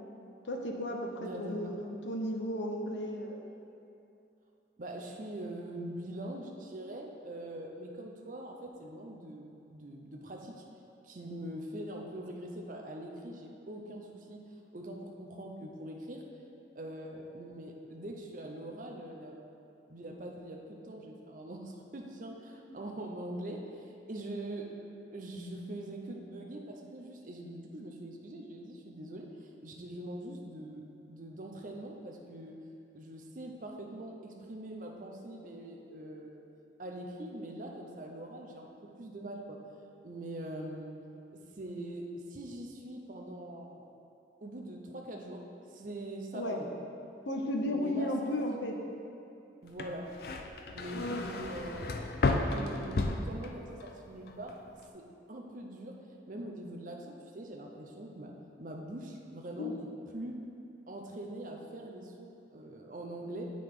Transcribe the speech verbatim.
Toi, c'est quoi à peu près Euh, ton, ton niveau en anglais? euh Bah, je suis euh, bilingue, je dirais, euh, mais comme toi, en fait, c'est le manque de, de, de pratique qui me fait un peu régresser. Par- À l'écrit, j'ai aucun souci, autant pour comprendre que pour écrire. Euh, mais dès que je suis à l'oral, euh, il y a, il y a pas, il y a peu de temps, j'ai fait un entretien en, en anglais et je, je faisais que de bugger parce que juste, et j'ai- du coup, je me suis excusée, je lui ai dit, je suis désolée, je, je manque juste de, de- d'entraînement parce que je sais parfaitement exprimer ma pensée mais, euh, à l'écrit, mais là, comme ça, à l'oral, j'ai un peu plus de mal, quoi. Mais euh, c'est si j'y suis pendant, au bout de trois quatre jours, c'est, ça va mieux. Ouais. Faut se Mais dérouiller là, un peu en c'est, fait. voilà. Mais Ouais. pour, euh, pour totalement comme ça sortir nulle part, c'est un peu dur. Même au niveau de l'accent, tu sais, j'ai l'impression que ma, ma bouche vraiment n'est plus entraînée à faire les sons euh, en anglais.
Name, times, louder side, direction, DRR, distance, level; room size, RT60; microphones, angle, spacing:
voice 1, 0.4-3.4 46.3-46.6 47.3-48.7 50.9-51.3 59.6-59.8, left 1 dB, 90° left, 2 dB, 0.7 m, -34 dB
voice 2, 1.2-1.8 4.8-9.4 9.7-10.6 11.0-14.4 14.7-16.2 16.7-19.4 19.9-23.6 24.1-24.7 25.1-32.5 32.9-36.4 36.8-38.7 39.0-39.6 40.0-40.9 41.6-43.9 44.4-45.4 45.7-46.7 47.6-48.1 48.5-48.8 49.6-50.1 50.7-52.1 52.3-54.5 54.9-55.0 55.3-55.9 56.3-58.3 58.6-60.3 60.9-63.4, right 1 dB, 50° right, 1 dB, 0.6 m, -43 dB
sound 1, 49.7-53.9 54.3-54.8, left 3 dB, 60° left, 0.4 m, -33 dB
7.9 x 5.0 x 3.6 m, 2.8 s
head